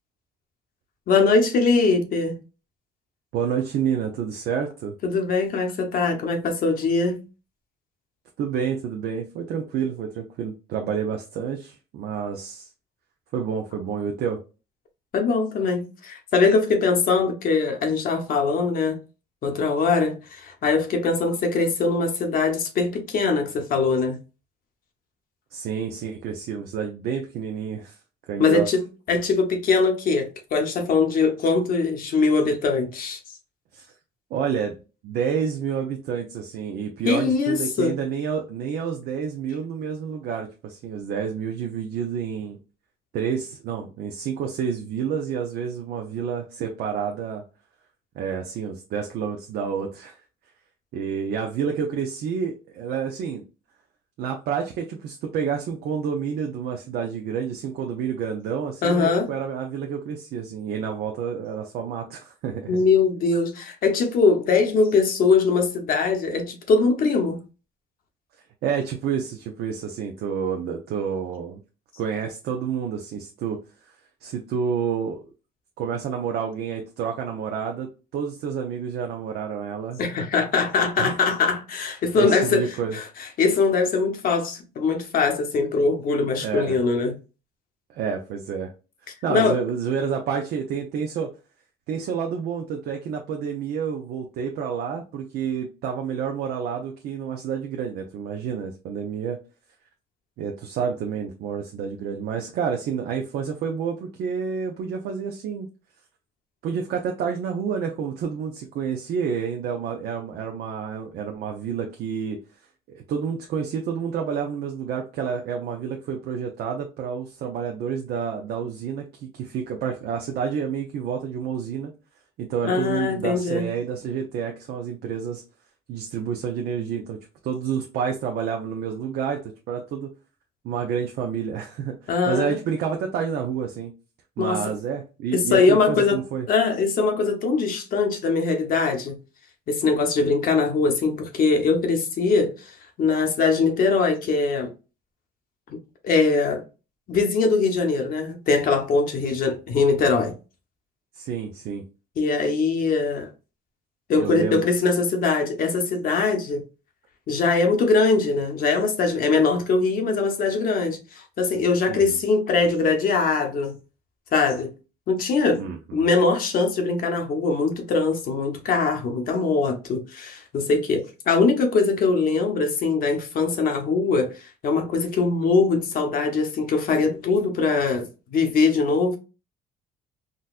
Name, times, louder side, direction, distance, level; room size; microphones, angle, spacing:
voice 1, 1.1-2.4 5.0-7.2 15.1-19.0 19.4-24.2 28.4-33.2 37.0-38.0 58.8-59.3 62.7-67.4 80.0-87.2 89.3-89.6 122.6-123.7 132.1-132.6 134.4-134.6 135.3-136.2 136.5-139.2 139.7-144.7 146.0-146.6 147.1-150.3 152.2-153.3 154.1-156.6 157.3-163.8 164.3-164.7 165.1-179.2, left 4 dB, 60° left, 0.9 m, -22 dB
voice 2, 3.3-4.9 8.4-12.7 13.3-14.4 25.5-28.0 28.3-28.7 33.7-33.9 34.3-34.8 35.0-42.6 43.1-47.4 48.2-50.2 50.9-53.4 54.2-62.8 68.6-71.6 72.0-73.6 74.2-75.2 75.8-80.0 81.0-81.1 82.2-83.0 86.4-86.8 87.9-88.7 89.2-91.3 91.9-99.4 100.4-105.7 106.6-112.4 112.9-121.9 122.4-125.4 125.9-127.2 127.4-130.1 130.6-133.9 134.4-136.5 151.1-151.8 154.2-154.6 161.9-162.1 165.6-166.1, right 7 dB, 70° right, 0.6 m, -29 dB
3.9 x 2.2 x 2.4 m
cardioid pair, 110°, 17 cm